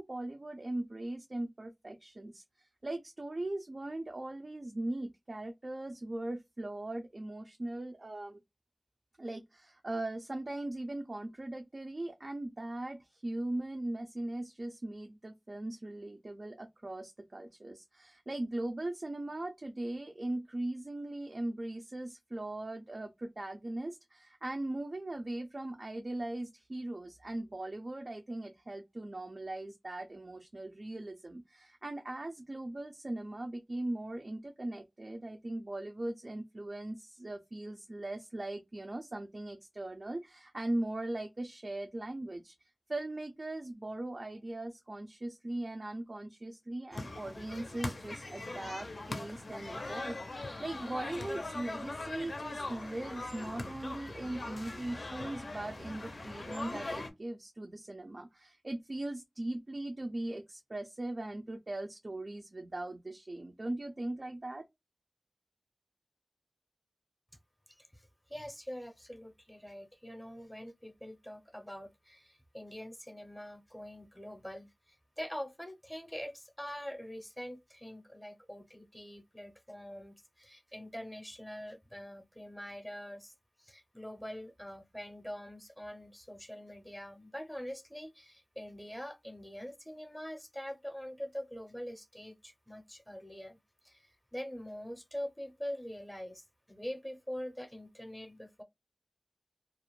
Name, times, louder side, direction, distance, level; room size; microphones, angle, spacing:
voice 1, 0.0-8.4 9.2-64.7, right 1 dB, 55° right, 0.3 m, -39 dB
sound 1, 46.9-57.1, left 2 dB, 75° left, 0.4 m, -41 dB
voice 2, 68.3-74.7 75.2-83.3 83.6-93.6 93.8-98.6, equal, 10° left, 0.5 m, -44 dB
2.4 x 2.0 x 3.0 m
wide cardioid pair, 50°, 0 cm